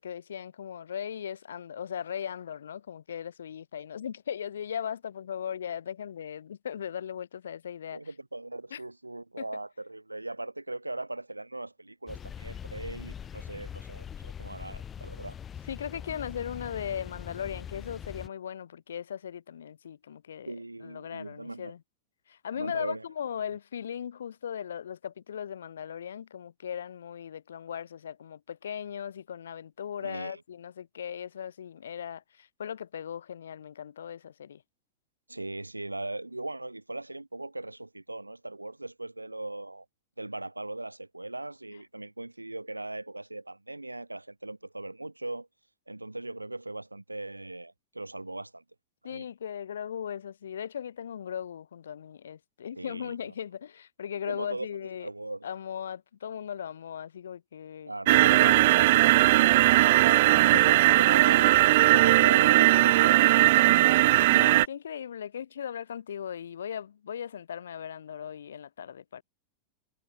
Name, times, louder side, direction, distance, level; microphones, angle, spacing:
voice 1, 0.0-8.0 8.7-8.8 9.4-9.6 15.6-20.5 20.8-21.8 22.3-34.6 49.0-55.1 55.4-57.9 58.2-61.0 64.3-69.2, left 8 dB, 65° left, 4.8 m, -38 dB
voice 2, 7.9-15.4 20.4-21.7 22.6-23.1 30.0-30.4 35.3-39.8 40.2-45.5 45.9-48.6 49.0-49.3 52.8-53.3 54.3-54.7 55.0-55.5 57.8-58.2 61.0-63.8, right 2 dB, 85° right, 2.9 m, -39 dB
sound 1, 12.1-18.3, left 8 dB, 25° left, 6.8 m, -42 dB
sound 2, 58.1-64.7, right 18 dB, 55° right, 0.3 m, -19 dB
figure-of-eight pair, 90°, 0 cm